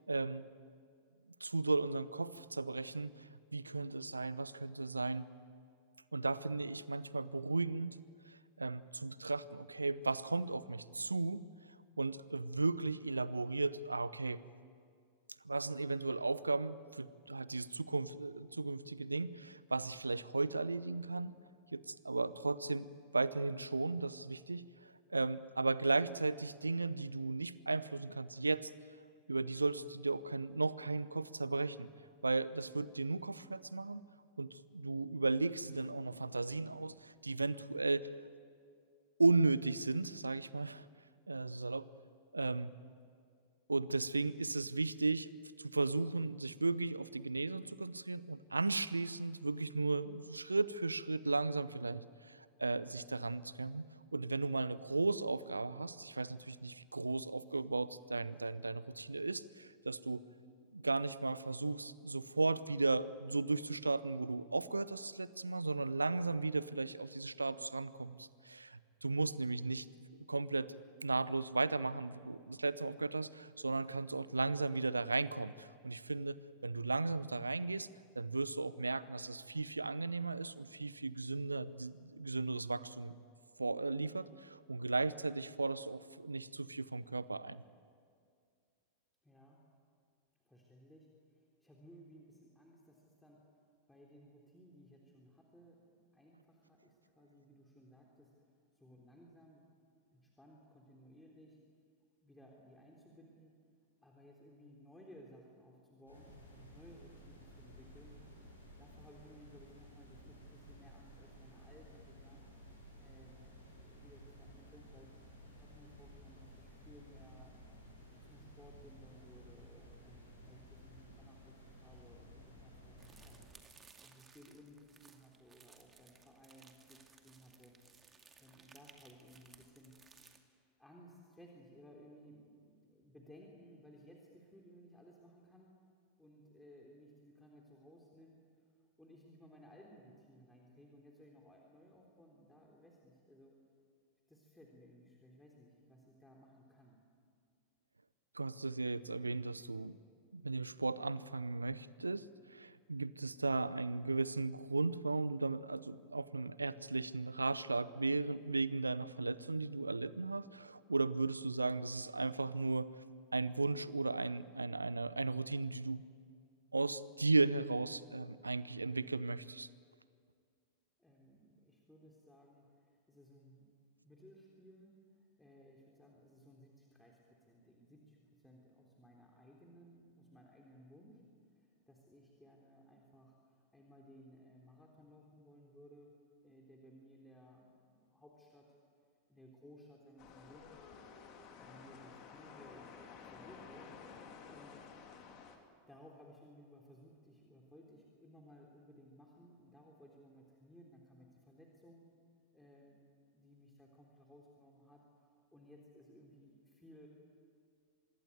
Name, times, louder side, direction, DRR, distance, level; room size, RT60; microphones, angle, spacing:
voice 1, 0.1-0.4 1.4-5.3 6.1-8.0 8.2-11.4 12.0-14.4 15.4-21.4 21.7-22.9 23.1-28.7 29.3-31.9 32.2-34.0 34.4-38.1 39.2-40.8 41.3-41.8 42.3-42.7 43.7-45.3 45.6-53.8 54.1-60.2 60.7-69.9 70.3-76.4 76.6-77.9 78.1-83.2 83.6-87.6 148.3-150.0 150.3-162.9 163.3-166.0 166.7-169.7, right 3 dB, 80° right, 19 dB, 0.7 m, -35 dB
voice 2, 89.2-89.6 90.4-98.3 98.7-99.7 100.1-101.6 102.2-103.5 104.0-108.2 108.8-112.4 113.0-117.5 118.2-123.4 124.0-130.0 130.8-135.7 136.2-138.7 139.0-143.5 144.3-147.0 171.0-173.7 174.0-181.2 181.5-186.1 186.4-188.7 189.3-190.7 191.6-194.9 195.9-202.1 202.5-203.1 203.3-207.1, equal, 5° left, -2 dB, 3.6 m, -60 dB
sound 1, 106.1-123.5, equal, 80° left, 7.6 m, -56 dB
sound 2, 123.0-130.4, right 5 dB, 20° right, 2.4 m, -62 dB
sound 3, 190.2-195.6, left 6 dB, 40° left, 3.2 m, -53 dB
25.5 x 21.0 x 9.4 m, 2.2 s
figure-of-eight pair, 90°, 0 cm